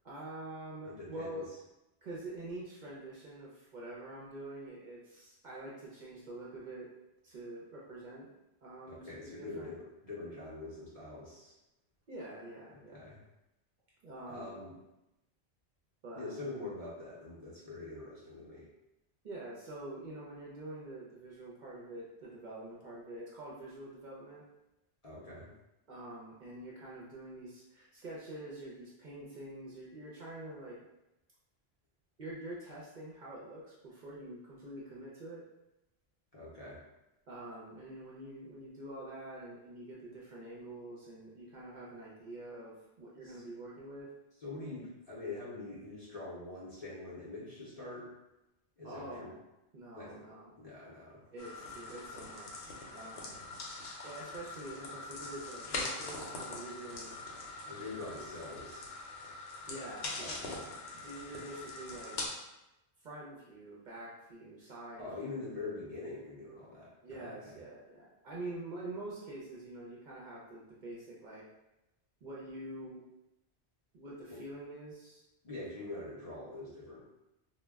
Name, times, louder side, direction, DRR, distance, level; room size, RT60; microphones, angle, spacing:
voice 1, 0.0-1.5 2.0-6.9 7.2-8.3 8.6-9.7 12.1-13.0 14.0-14.5 16.0-16.3 19.2-24.4 25.9-30.8 32.2-35.4 37.3-44.1 48.8-49.4 49.7-50.5 51.3-53.3 54.0-57.2 59.7-60.6 60.9-62.2 63.0-65.3 67.0-71.5 72.2-73.0 73.9-75.2, right 1 dB, 55° right, -5 dB, 0.6 m, -46 dB
voice 2, 0.8-1.4 8.9-11.5 12.7-13.2 14.3-14.8 16.2-18.7 25.0-25.5 36.3-36.8 43.2-43.4 44.4-48.1 48.8-49.3 49.9-50.2 50.6-51.2 57.7-58.9 60.2-60.6 65.0-67.5 74.3-74.4 75.4-77.0, left 2 dB, 40° left, -7 dB, 0.6 m, -44 dB
sound 1, 51.4-62.3, left 3 dB, 75° left, 0.8 m, -43 dB
2.1 x 2.0 x 3.3 m, 0.93 s
omnidirectional pair, 1.1 m